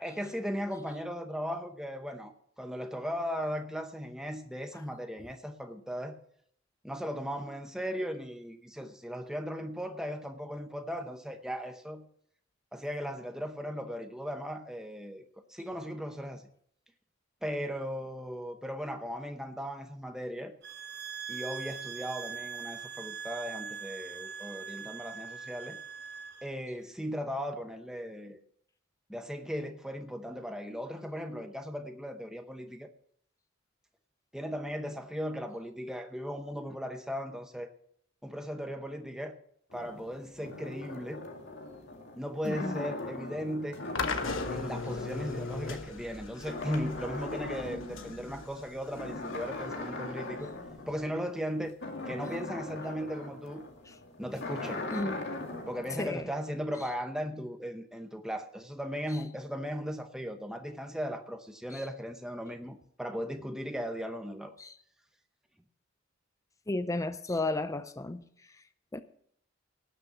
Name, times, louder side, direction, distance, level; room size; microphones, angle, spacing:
voice 1, 0.0-2.3 2.6-6.2 6.8-12.0 12.7-15.2 15.5-16.4 17.4-20.5 21.3-25.8 26.4-28.4 29.1-32.9 34.3-37.7 38.2-39.3 39.7-41.2 42.2-43.8 44.5-50.5 50.9-51.7 52.1-53.6 54.2-54.9 55.7-64.5, equal, 5° right, 0.8 m, -37 dB
sound 1, 20.6-26.5, right 7 dB, 55° right, 1.3 m, -41 dB
sound 2, 39.7-46.1 46.4-48.5 48.9-56.0, left 2 dB, 60° left, 2.3 m, -40 dB
sound 3, 44.0-51.0, left 4 dB, 80° left, 1.2 m, -39 dB
voice 2, 66.7-68.2 68.9-69.0, left 2 dB, 15° left, 0.5 m, -32 dB
18.0 x 6.7 x 6.0 m
head